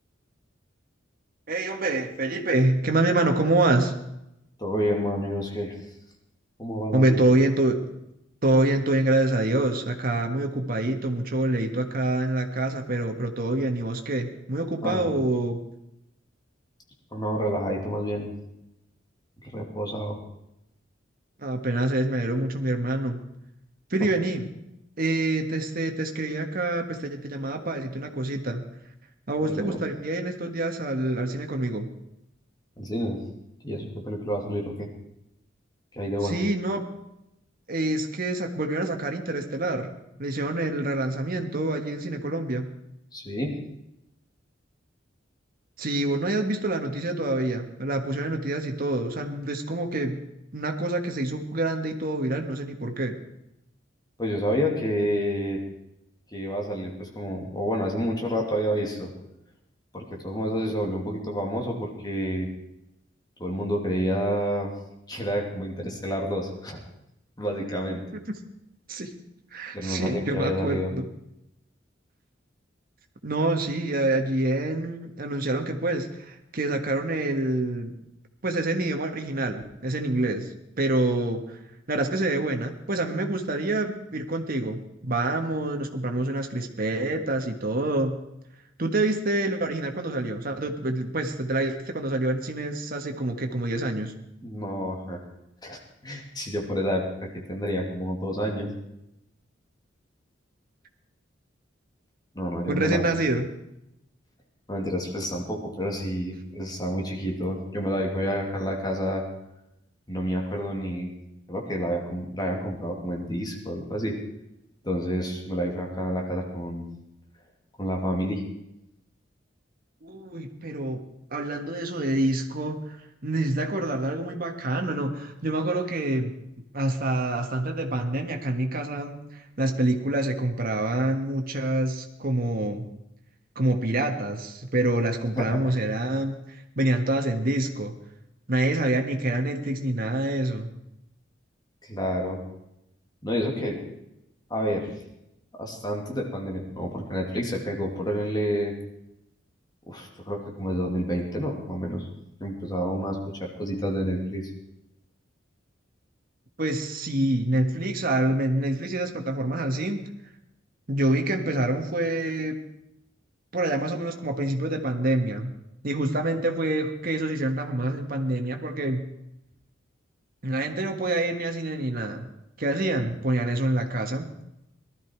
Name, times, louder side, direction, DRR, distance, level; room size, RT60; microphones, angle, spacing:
voice 1, 1.5-3.9 6.9-7.8 8.4-15.6 21.4-23.2 23.9-24.5 25.0-28.7 29.3-31.9 36.2-36.8 37.7-39.9 40.2-42.7 45.8-50.2 50.5-53.2 68.3-68.4 68.9-69.1 69.5-71.0 73.2-77.9 78.4-80.5 80.8-81.6 81.9-88.2 88.8-94.1 102.7-103.5 120.0-121.0 121.3-123.0 123.2-126.3 126.7-132.9 133.5-137.9 138.5-140.7 156.6-160.0 160.9-162.6 163.5-165.5 165.8-169.0 170.4-172.3 172.6-174.3, right 2 dB, 50° right, 4 dB, 1.6 m, -26 dB
voice 2, 4.6-5.8 6.6-7.2 14.8-15.2 17.1-18.3 19.4-20.2 29.5-29.8 32.8-33.2 33.6-34.9 35.9-36.4 43.1-43.5 54.2-55.6 56.3-59.1 59.9-62.5 63.4-64.7 65.1-66.8 67.4-68.0 69.7-70.9 94.4-95.2 95.6-97.0 97.5-98.7 102.3-103.1 104.7-109.2 110.1-111.1 111.5-114.1 114.8-116.9 117.8-118.4 135.4-135.8 141.8-142.4 143.2-143.8 144.5-144.9 145.6-148.7 149.9-152.1 152.4-154.5, equal, 20° left, 0 dB, 2.8 m, -29 dB
18.5 x 13.0 x 4.7 m, 0.84 s
head